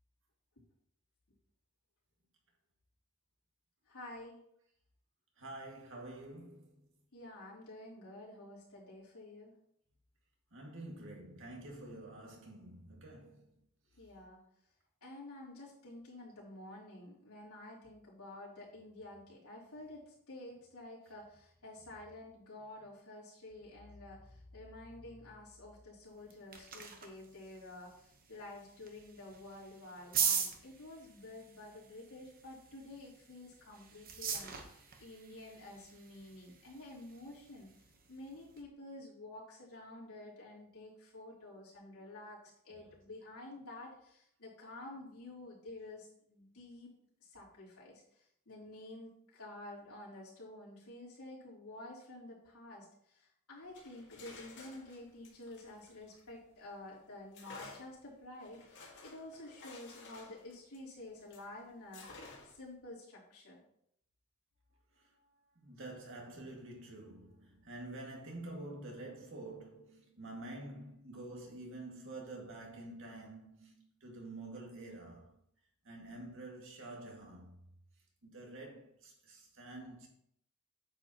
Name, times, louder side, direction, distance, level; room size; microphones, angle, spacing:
voice 1, 3.9-4.4 7.1-9.5 14.0-14.4 15.0-37.7 38.1-46.9 47.3-63.6, left 2 dB, 90° left, 3.3 m, -50 dB
voice 2, 5.4-6.9 10.5-13.5 25.0-25.3 64.9-65.3 65.6-75.4 75.8-77.7 78.2-80.1, right 2 dB, 60° right, 2.0 m, -48 dB
sound 1, 26.1-38.6, right 7 dB, 40° right, 1.1 m, -42 dB
sound 2, 53.6-56.7 57.3-61.5 61.9-62.7, left 3 dB, 55° left, 1.7 m, -54 dB
8.9 x 7.6 x 2.9 m
head